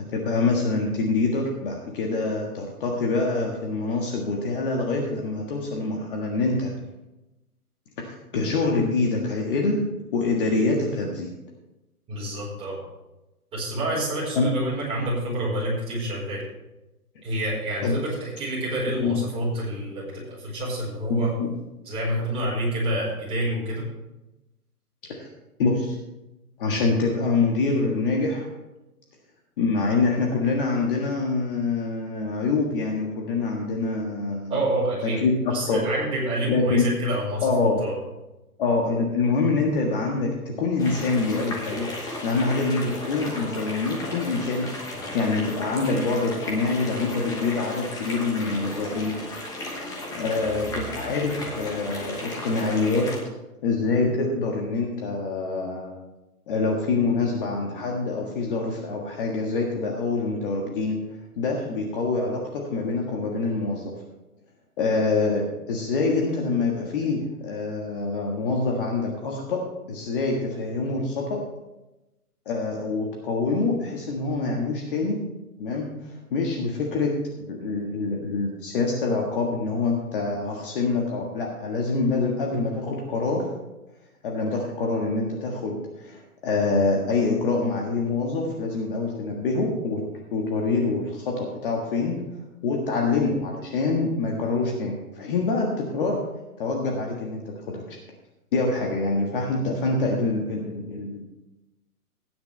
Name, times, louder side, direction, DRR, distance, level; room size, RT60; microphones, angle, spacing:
voice 1, 0.0-6.7 8.0-9.8 10.1-11.3 14.3-14.5 17.1-17.2 17.8-18.0 19.0-19.2 21.1-21.5 25.1-25.3 25.6-26.0 26.6-28.5 29.6-34.6 35.0-35.8 36.5-36.9 37.4-37.8 38.6-41.9 42.2-49.2 50.1-53.3 53.6-55.9 56.5-61.0 61.4-63.9 64.8-71.4 72.4-75.2 75.6-77.1 77.5-83.4 84.2-90.0 90.3-92.2 92.6-96.2 96.6-98.0 98.5-101.2, left 3 dB, 35° left, 0 dB, 1.7 m, -25 dB
voice 2, 12.1-12.8 13.5-16.4 17.2-21.3 21.8-23.9 34.5-35.2 35.5-37.9, right 1 dB, 10° right, -6 dB, 4.5 m, -28 dB
sound 1, 40.8-53.2, left 1 dB, 10° left, 1.2 m, -34 dB
16.0 x 9.7 x 3.3 m, 0.99 s
hypercardioid pair, 150°, 46 cm